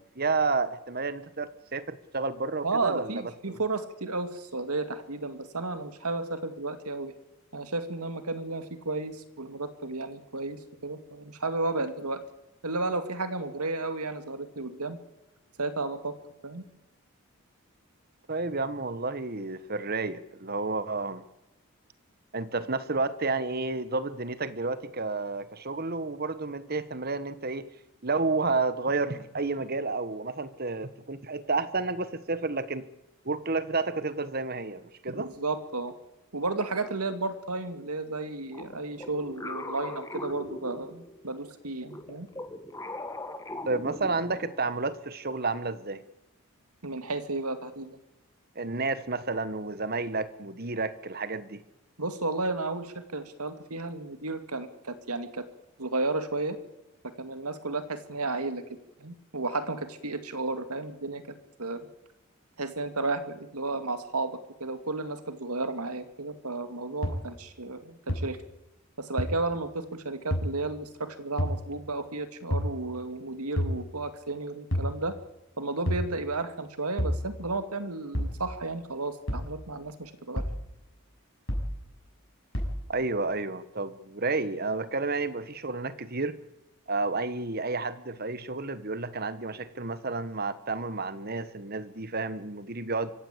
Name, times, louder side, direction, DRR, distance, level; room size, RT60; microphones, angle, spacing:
voice 1, 0.0-3.6 18.3-21.2 22.3-27.7 28.0-32.9 33.2-35.3 43.7-46.0 48.5-51.6 82.9-86.4 86.9-93.1, right 3 dB, 45° right, 14 dB, 1.3 m, -31 dB
voice 2, 2.6-7.1 7.5-12.2 12.6-15.0 15.6-16.1 16.4-16.6 35.1-35.9 36.3-42.3 46.8-48.0 52.0-55.4 55.8-56.6 57.2-58.6 59.0-61.2 61.6-61.8 62.6-64.3 64.6-68.4 69.0-75.1 75.6-80.4, right 3 dB, 90° right, 9 dB, 2.4 m, -33 dB
sound 1, 38.5-41.3 41.9-44.6, left 2 dB, 15° left, 1.7 m, -40 dB
sound 2, 67.0-67.1 68.1-68.2 69.2-69.3 70.3-70.5 71.4-71.6 72.5-72.7 73.6-73.8 74.7-74.9 75.9-76.1 77.0-77.2 78.1-78.4 79.3-79.5 80.4-80.6 81.5-81.7 82.5-82.8, equal, 60° left, 6.4 m, -28 dB
24.5 x 16.0 x 8.6 m, 0.95 s
head